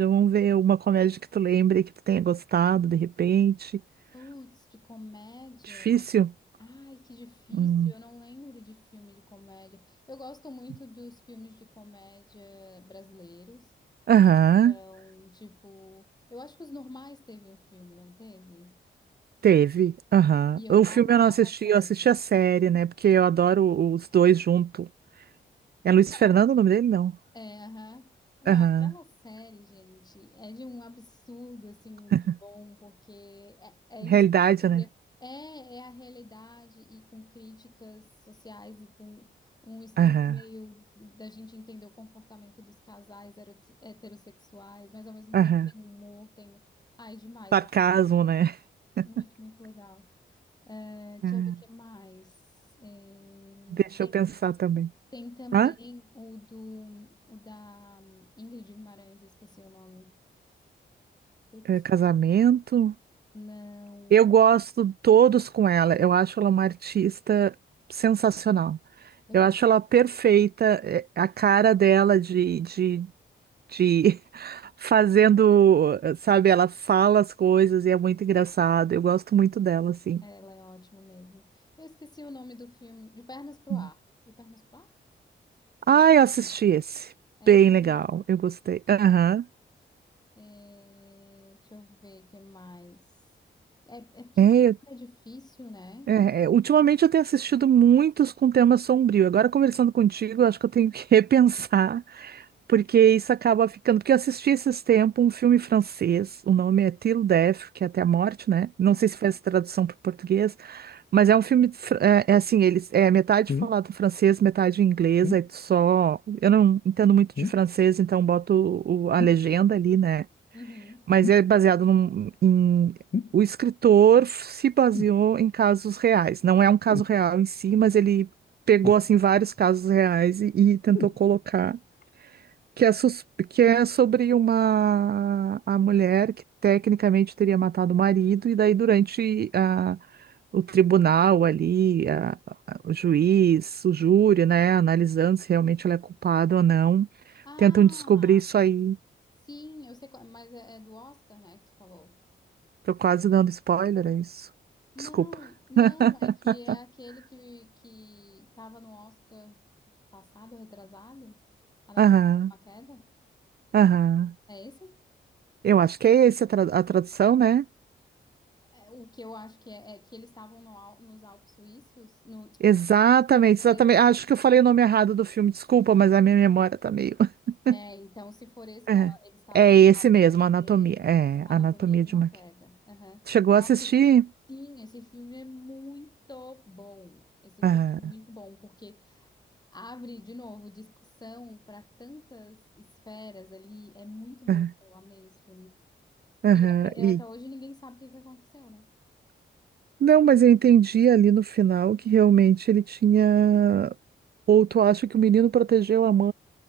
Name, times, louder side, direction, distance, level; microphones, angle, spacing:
voice 1, 0.0-3.7 5.7-6.3 7.6-7.9 14.1-14.7 19.4-24.9 25.8-27.1 28.5-28.9 32.1-32.2 34.0-34.8 40.0-40.4 45.3-45.7 47.5-48.6 49.0-49.1 51.2-51.5 53.7-54.9 55.5-55.7 61.7-62.9 64.1-67.5 67.9-68.8 69.3-73.1 73.7-80.2 83.7-83.8 85.9-87.1 87.5-89.4 94.4-94.7 96.1-120.3 121.1-123.0 123.3-128.3 128.7-131.8 132.8-136.3 136.6-140.0 140.5-142.4 142.7-147.1 147.6-149.0 152.9-154.5 155.8-156.5 162.0-162.5 163.7-164.3 165.6-167.6 172.6-177.3 177.7-177.8 178.9-179.1 179.5-182.3 183.3-184.2 187.6-188.0 194.5-194.7 196.4-197.2 200.0-203.9 204.5-206.3, right 9 dB, 55° right, 0.4 m, -21 dB
voice 2, 4.1-6.0 6.6-13.7 14.6-18.8 20.5-22.1 26.1-26.4 27.3-28.1 28.4-34.2 34.6-34.9 35.2-46.7 47.0-47.9 48.2-48.3 49.0-50.1 50.7-52.4 52.7-54.2 55.1-60.2 61.5-61.8 63.3-64.3 69.3-69.7 80.2-84.0 84.2-84.9 86.4-86.6 87.4-88.2 90.3-93.1 93.9-94.6 94.9-96.1 108.9-109.4 120.5-121.1 147.4-148.4 149.4-152.2 154.9-159.6 160.1-161.4 161.9-162.1 162.5-163.1 164.5-165.0 168.7-174.0 177.7-180.0 180.5-184.0 184.5-189.3 189.7-195.8 196.5-198.9, left 2 dB, 20° left, 4.9 m, -47 dB
sound 1, 113.5-113.8 115.2-115.5 117.3-117.7 119.2-119.4 121.2-121.5 123.1-123.4 124.9-125.2 126.9-127.1 128.8-129.4 130.9-131.2 132.0-132.1, left 6 dB, 50° left, 1.6 m, -31 dB
cardioid pair, 75°, 20 cm